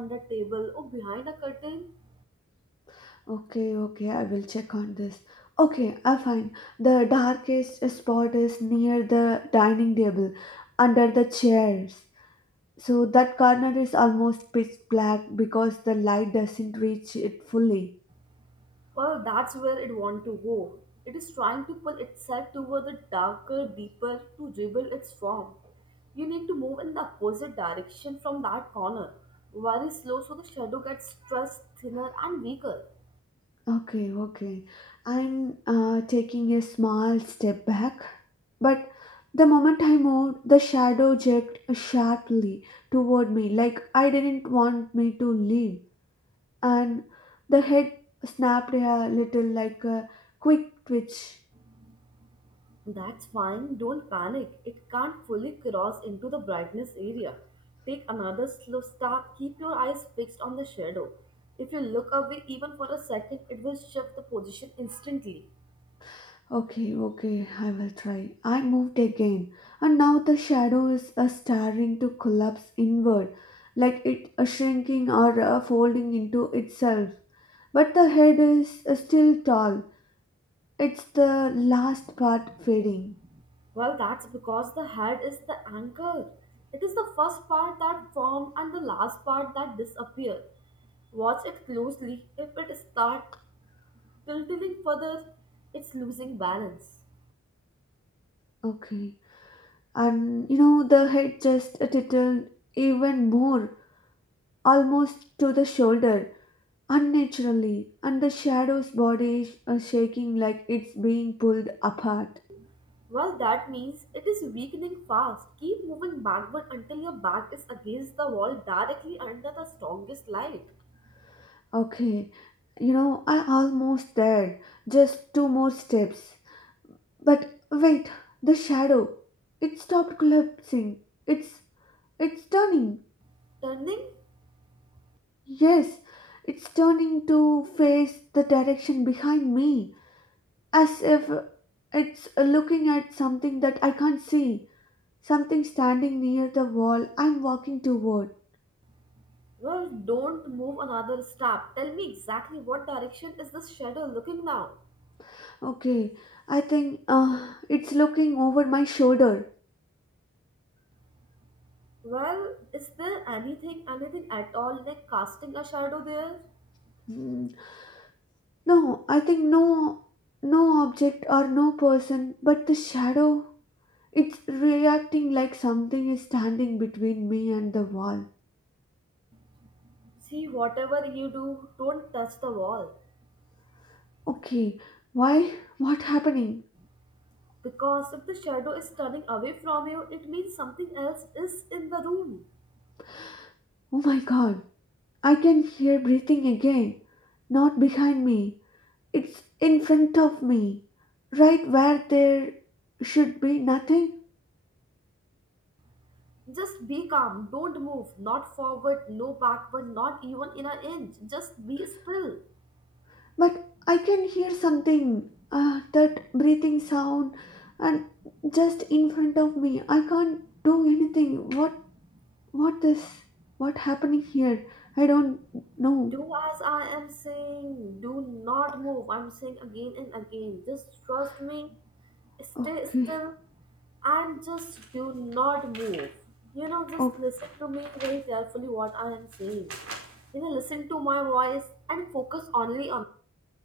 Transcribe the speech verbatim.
on the table or behind a curtain. Okay, okay, I will check on this. Okay, I find the darkest spot is near the dining table, under the chairs. So that corner is almost pitch black because the light doesn't reach it fully. Well, that's where it wants to go. It is trying to pull itself toward the darker, deeper to rebuild its form. You need to move in the opposite direction from that corner, very slow so the shadow gets stretched thinner and weaker. Okay, okay. I'm uh, taking a small step back, but the moment I moved, the shadow jerked sharply toward me, like I didn't want me to leave. And the head snapped a little like a quick twitch. That's fine, don't panic. It can't fully cross into the brightness area. Take another slow step, keep your eyes fixed on the shadow. If you look away even for a second, it will shift the position instantly. Okay, okay, I will try. I moved again, and now the shadow is uh, starting to collapse inward, like it uh, shrinking or uh, folding into itself. But the head is uh, still tall. It's the last part fading. Well, that's because the head is the anchor. It is the first part that form and the last part that disappear. Watch it closely. If it starts tilting further, it's losing balance. Okay, and you know the head just uh, titled even more, almost to the shoulder, unnaturally, and the shadow's body is uh, shaking like it's being pulled apart. Well, that means it is weakening fast. Keep moving backward until your back is against the wall directly under the strongest light. Okay, you know, I almost there. Just two more steps. But wait, the shadow. It stopped collapsing. It's it's turning. Turning? Yes, it's turning to face the direction behind me, as if it's looking at something that I can't see. Something standing near the wall I'm walking toward. Well, don't move another step. Tell me exactly what direction is this shadow looking now? Okay, I think uh, it's looking over my shoulder. Well, is there anything, anything at all like casting a shadow there? Hmm. No, I think no, no object or no person, but the shadow. It's reacting like something is standing between me and the wall. See, whatever you do, don't touch the wall. Okay, why? What happening? Because if the shadow is turning away from you, it means something else is in the room. Oh my god! I can hear breathing again. Not behind me. It's in front of me. Right where there should be nothing. Just be calm, don't move, not forward, no backward, not even in an inch. Just be still. But I can hear something. Uh, that breathing sound, and just in front of me. I can't do anything. What? What this? What happening here? I don't know. Do as I am saying. Do not move. I'm saying again and again. Just trust me. Stay Okay. still and just do not move. You know, just Oh, listen to me very carefully what I am saying. You know, listen to my voice and focus only on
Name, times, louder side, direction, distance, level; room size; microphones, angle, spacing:
voice 1, 0.0-1.9 19.0-20.8 21.1-25.5 26.1-29.1 29.5-32.9 51.7-52.0 52.9-57.4 57.9-61.1 61.6-65.4 83.7-86.3 86.7-90.5 91.1-93.3 94.3-95.3 95.7-96.8 112.5-112.7 113.1-120.6 133.6-134.1 149.6-154.8 162.0-166.5 180.3-182.9 187.6-192.4 206.5-212.4 226.1-231.8 232.6-233.3 234.0-236.1 236.5-239.7 240.3-243.0, right 2 dB, 20° right, 1.1 m, -31 dB
voice 2, 2.9-12.0 12.8-17.9 33.7-38.2 38.6-45.8 46.6-47.0 47.5-47.9 48.2-51.4 66.0-77.1 77.7-79.8 80.8-83.1 98.6-99.1 99.9-102.5 102.8-103.7 104.6-106.3 106.9-112.3 121.7-122.5 122.8-126.7 127.2-129.1 129.6-131.0 131.3-131.6 132.2-133.0 135.5-139.9 140.7-141.5 141.9-144.6 145.2-148.3 155.2-159.4 167.1-168.1 168.7-170.0 170.4-173.4 174.1-178.2 184.3-186.6 193.0-193.5 193.9-194.6 195.2-197.0 197.5-198.5 199.1-200.8 201.3-202.5 203.0-204.1 213.4-213.6 213.9-218.0 218.4-220.4 220.6-221.7 222.5-223.2 223.6-226.1 232.6-232.7 232.9-233.1 237.0-237.1, left 1 dB, 20° left, 0.9 m, -23 dB
sound 1, 234.6-236.1 236.5-238.2 238.9-240.3, right 3 dB, 70° right, 5.1 m, -44 dB
14.0 x 10.5 x 7.0 m
head